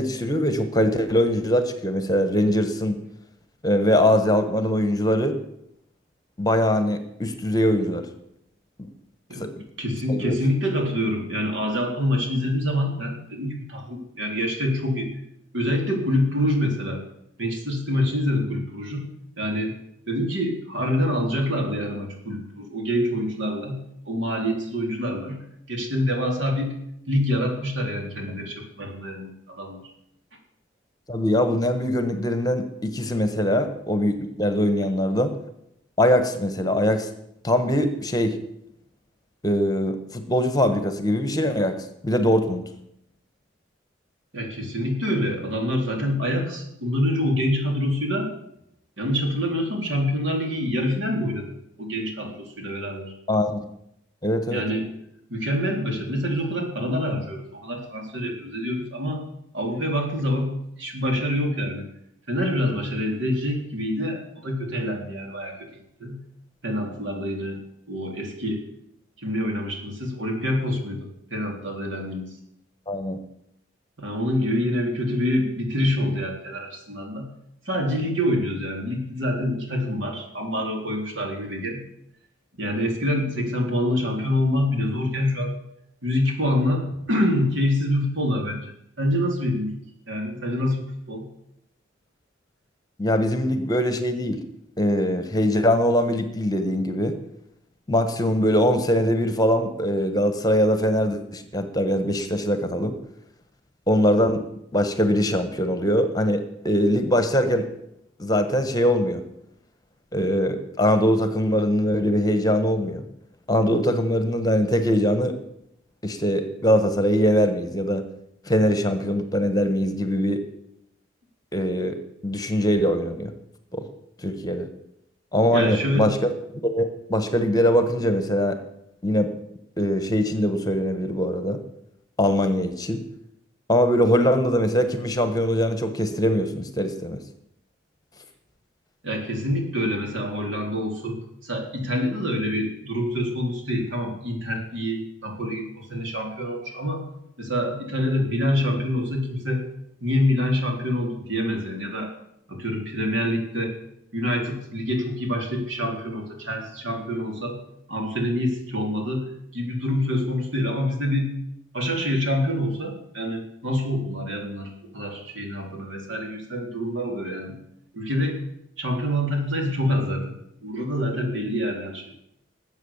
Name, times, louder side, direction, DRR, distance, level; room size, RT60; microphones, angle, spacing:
voice 1, 0.0-3.0 3.6-5.4 6.4-8.1 8.8-8.9 9.4-9.5 10.1-10.4 31.1-35.4 36.0-37.1 37.4-38.4 39.4-41.8 42.0-42.6 53.3-53.7 54.2-54.6 72.9-73.2 93.0-94.4 94.8-97.1 97.9-102.9 103.9-104.4 104.7-107.7 108.2-109.2 110.1-113.0 113.5-115.4 116.0-118.0 118.5-120.4 121.5-122.0 122.2-123.3 123.7-123.8 124.2-124.7 125.3-126.2 126.6-128.6 129.0-129.3 129.8-131.6 132.2-133.0 133.7-137.2, equal, 20° left, 9 dB, 1.4 m, -22 dB
voice 2, 9.8-15.1 15.5-17.0 17.4-19.1 19.4-19.7 20.1-23.8 24.1-25.4 25.7-26.8 27.1-29.8 44.3-48.3 49.0-53.1 54.5-54.9 55.3-59.2 59.5-60.5 60.8-61.9 62.3-66.2 66.6-67.6 67.9-68.6 69.2-72.3 74.0-77.3 77.7-81.8 82.6-85.5 86.0-88.7 89.0-89.8 90.1-91.3 125.5-126.1 139.0-147.0 147.4-149.6 150.0-152.1 152.5-153.7 154.1-157.6 157.9-159.3 159.5-161.3 161.7-167.6 167.9-168.4 168.8-170.4 170.6-172.1, left 1 dB, 80° right, 2 dB, 3.8 m, -26 dB
20.0 x 8.2 x 7.2 m, 0.78 s
head